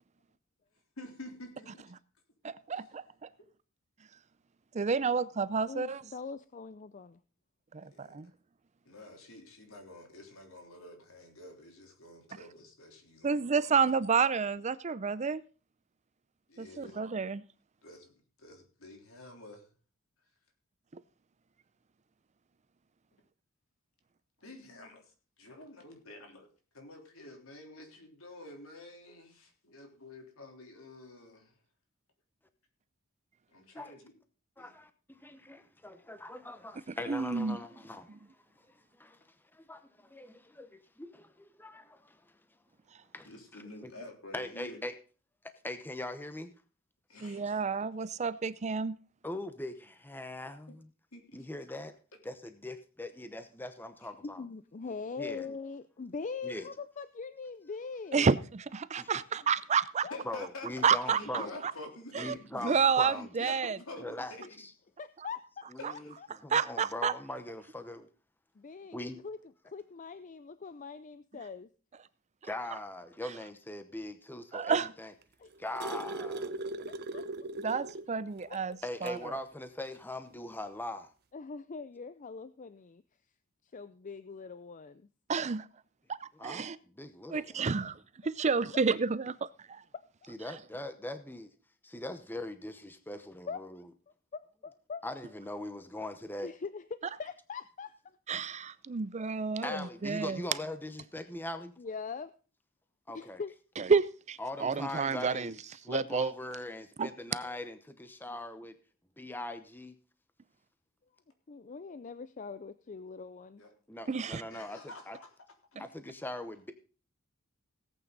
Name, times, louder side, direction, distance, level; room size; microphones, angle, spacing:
voice 1, 1.0-1.8 5.0-5.1 7.8-8.2 8.9-13.7 16.5-17.0 17.8-19.7 24.4-25.1 25.4-26.5 26.7-31.6 33.5-34.1 34.6-34.7 43.3-44.8 47.1-47.6 51.1-51.4 60.1-60.7 61.1-64.6 65.8-66.1 113.6-113.7 114.0-115.3, left 2 dB, 75° left, 3.5 m, -49 dB
voice 2, 2.4-3.3 4.7-6.0 7.7-8.3 13.2-15.4 16.6-17.4 20.9-21.0 37.1-37.6 38.1-38.2 47.2-49.0 58.1-60.1 60.8-61.7 62.1-62.3 62.6-63.8 66.5-67.1 74.5-74.9 77.6-79.3 85.3-85.7 86.1-86.8 87.3-89.8 98.3-100.4 103.8-105.5 105.9-106.3 107.0-107.1 114.1-114.4, right 5 dB, 35° right, 0.5 m, -30 dB
voice 3, 5.7-7.2 54.2-58.3 60.0-60.2 64.4-64.5 65.0-66.0 68.6-69.0 69.2-69.4 69.6-71.7 75.4-75.5 77.1-77.5 78.4-78.8 81.3-83.0 83.7-85.1 87.3-87.5 88.7-88.8 89.9-90.0 93.5-93.6 94.3-95.0 96.4-98.0 99.7-99.9 101.8-102.3 103.1-103.5 103.8-103.9 111.5-113.6 115.7-115.9, left 5 dB, 35° left, 0.5 m, -42 dB
voice 4, 34.6-38.1 38.7-42.2 43.1-43.3 43.8-43.9 44.3-44.9 45.6-46.5 49.2-50.9 51.3-51.9 52.2-54.4 55.2-55.5 56.4-56.7 59.0-59.1 60.2-61.5 62.2-63.3 64.0-64.7 65.7-68.1 68.9-69.2 72.4-75.1 75.6-76.5 78.8-81.1 86.4-86.7 87.0-87.6 90.3-91.5 91.8-93.9 95.0-96.5 99.6-101.7 103.1-103.4 104.4-105.5 105.8-108.7 109.2-110.0 113.9-114.8 115.1-115.2 115.8-116.7, left 1 dB, 10° left, 0.9 m, -41 dB
sound 1, 75.2-78.1 78.5-78.6 79.0-79.2 80.4-80.5, right 2 dB, 50° right, 0.9 m, -39 dB
17.5 x 8.7 x 4.0 m
head